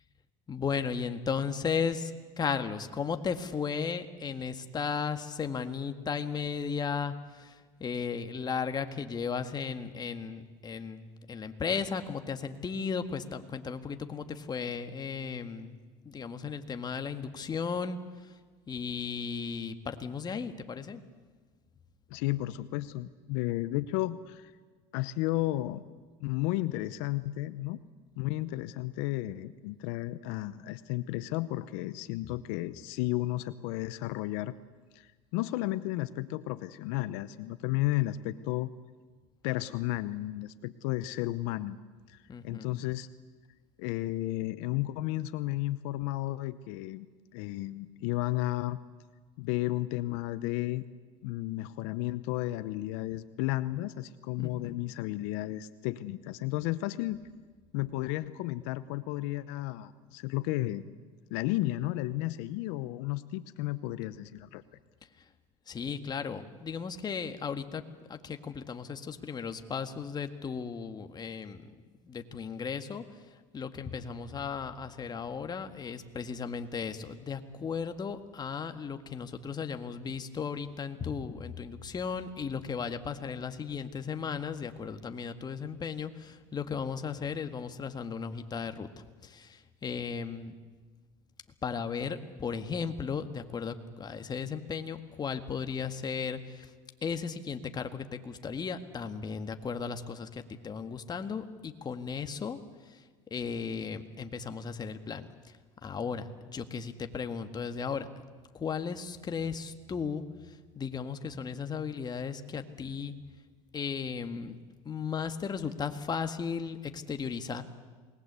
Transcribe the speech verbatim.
Bueno, y entonces, Carlos, ¿cómo te fue en esta semanita y media eh, larga que llevas en, en, en- en la empresa? ¿Cómo te has sentido? Cuesta- cuéntame un poquito cómo te fue, em, digamos, en el tema de la inducción y partimos de ahí, ¿te parece? Sí, por supuesto. De, de hecho, ha sido muy interesante, ¿no? Muy interesante entrar a, a esta empresa porque siento que sí uno se puede desarrollar, no solamente en el aspecto profesional, ¿ah? Sino también en el aspecto personal, en el aspecto de ser humano. Ujú. Entonces, eh, en un comienzo me han informado de que eh, iban a ver un tema de mm, mejoramiento de habilidades blandas, así como de Ujú. mis habilidades técnicas. Entonces, fácil, ¿me podrías comentar cuál podría ser lo que, la línea, ¿no? La línea a seguir o unos tips que me podrías decir al respecto? Sí, claro. Digamos que ahorita a que completamos estos primeros pasos de tu, em, de tu ingreso, lo que empezamos a hacer ahora es precisamente eso. De acuerdo a lo que nosotros hayamos visto ahorita en tu, en tu inducción y lo que vaya a pasar en las siguientes semanas, de acuerdo también a tu desempeño, lo que vamos a hacer es vamos trazando una hojita de ruta. Em, para ver, por ejemplo, de acuerdo a ese desempeño, cuál podría ser ese siguiente cargo que te gustaría, también de acuerdo a las cosas que a ti te van gustando, y con eso eh, empezamos a hacer el plan. Ahora, yo que sí te pregunto desde ahora, ¿cuáles crees tú, digamos que son esas habilidades que a ti eh, más te resulta fácil exteriorizar?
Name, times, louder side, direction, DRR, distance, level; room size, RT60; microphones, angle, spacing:
voice 1, 0.5-2.1 2.4-15.8 16.0-18.3 18.7-21.0 42.3-42.7 54.4-54.8 65.7-67.8 68.1-71.7 72.1-73.0 73.5-90.5 91.6-96.7 97.0-102.6 102.9-103.0 103.3-105.5 105.8-108.1 108.5-113.1 113.7-114.5 114.9-117.6, left 6 dB, 30° left, 8 dB, 1.8 m, -35 dB
voice 2, 22.1-24.5 24.9-25.8 26.2-27.8 28.2-34.5 34.9-38.7 39.4-41.8 42.1-43.1 43.8-47.1 47.3-48.8 49.4-50.8 51.2-57.2 57.7-60.9 61.3-64.6, left 17 dB, 80° left, 14 dB, 0.8 m, -33 dB
27.5 x 20.0 x 8.3 m, 1.4 s
supercardioid pair, 110°, 15 cm